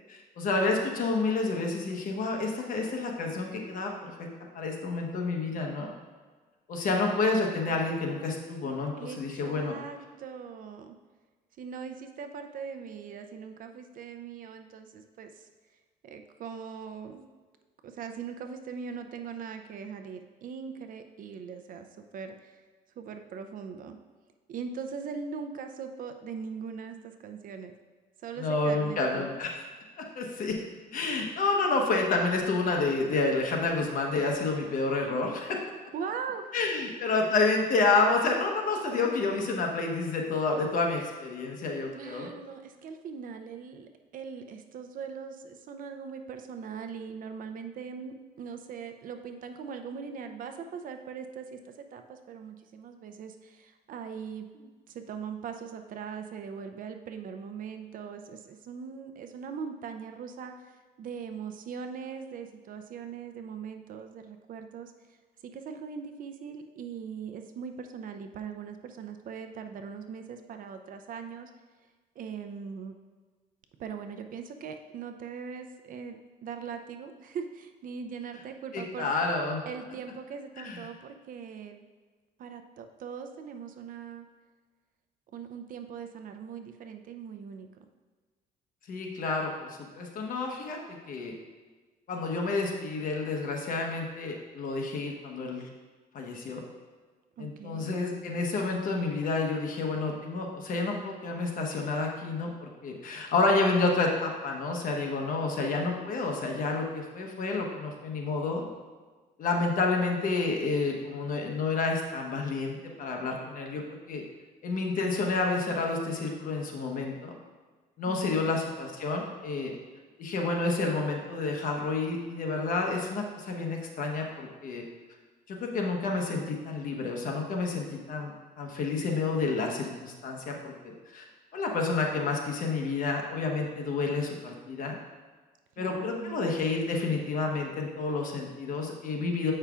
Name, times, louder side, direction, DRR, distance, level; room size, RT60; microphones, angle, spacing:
voice 1, 0.1-4.3 4.5-5.9 6.7-9.7 28.4-29.6 30.2-30.6 30.9-35.6 36.5-42.3 78.7-79.6 80.6-80.8 88.9-91.3 92.1-95.7 96.1-96.6 97.4-108.7 109.4-113.8 114.1-114.2 114.6-117.3 118.0-119.7 120.2-124.8 125.5-131.3 131.5-135.0 135.8-139.5, left 3 dB, 55° left, 1 dB, 1.0 m, -29 dB
voice 2, 9.0-11.0 11.6-15.5 16.0-17.3 17.8-22.6 23.0-24.0 24.5-27.7 28.2-29.3 35.9-36.5 36.8-36.9 37.2-37.3 41.9-64.9 65.4-71.5 72.2-72.9 73.8-79.1 79.7-81.9 82.4-84.3 85.3-87.9 97.4-98.0 118.0-118.6 135.8-136.4, right 6 dB, 55° right, 7 dB, 0.5 m, -41 dB
8.0 x 5.6 x 2.4 m, 1.4 s
cardioid pair, 110°, 17 cm